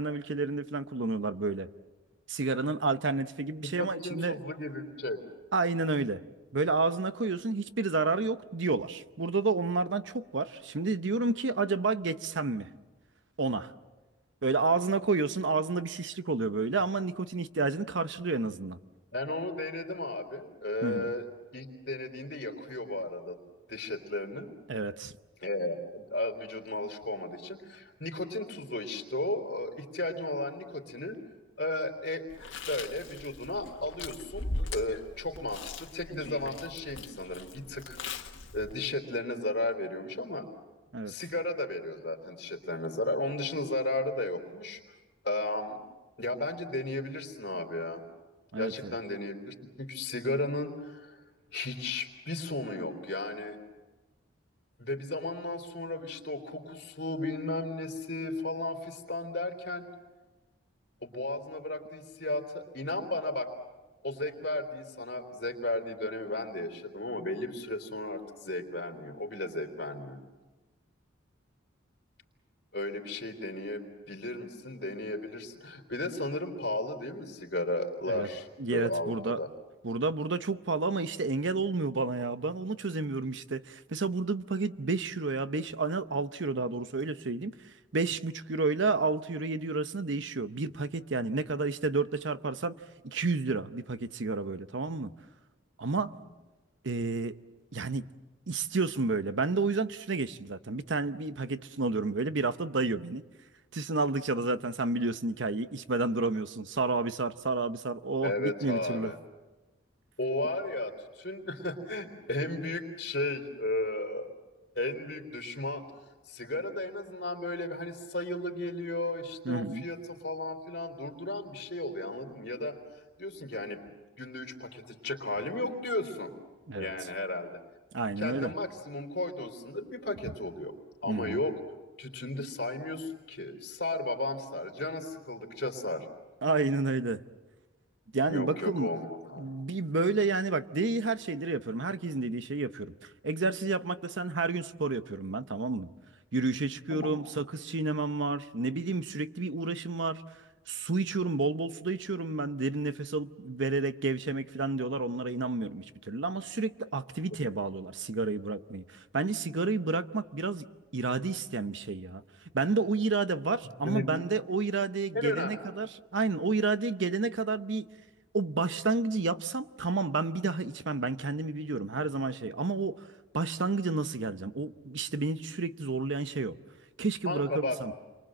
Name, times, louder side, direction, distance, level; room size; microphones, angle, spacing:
voice 1, 0.0-1.7 2.3-4.4 5.5-6.2 6.5-12.7 13.4-13.7 14.4-18.8 20.8-21.0 24.7-25.1 40.9-41.1 48.5-49.0 78.1-78.3 78.6-79.4 79.8-87.5 87.9-92.7 93.0-95.1 95.8-96.1 96.8-97.4 97.7-98.0 98.5-103.2 103.7-109.1 119.4-119.8 126.7-126.9 127.9-128.5 131.1-131.4 136.4-137.2 138.1-139.1 139.4-142.9 143.2-145.9 146.3-150.2 150.7-160.6 160.9-162.2 162.5-167.9 168.3-173.1 173.3-176.6 177.0-177.9, right 3 dB, 70° right, 0.8 m, -30 dB
voice 2, 3.8-5.2 19.1-21.3 21.5-23.4 23.7-24.5 25.4-31.2 31.6-32.2 32.6-40.4 41.1-44.8 45.2-45.8 46.2-48.0 48.5-51.2 51.5-53.6 54.8-59.9 61.0-63.5 64.0-70.2 72.7-79.5 108.2-109.2 110.2-114.3 114.7-115.8 116.3-122.8 123.2-123.8 124.2-126.3 126.7-127.6 128.2-130.7 131.0-131.5 132.0-136.1 138.3-139.6 146.9-147.1 163.8-164.3 165.1-165.6 177.2-177.8, left 2 dB, 60° left, 3.5 m, -34 dB
Chewing mastication, 32.3-38.8, left 3 dB, 75° left, 1.7 m, -40 dB
29.5 x 23.5 x 7.7 m
head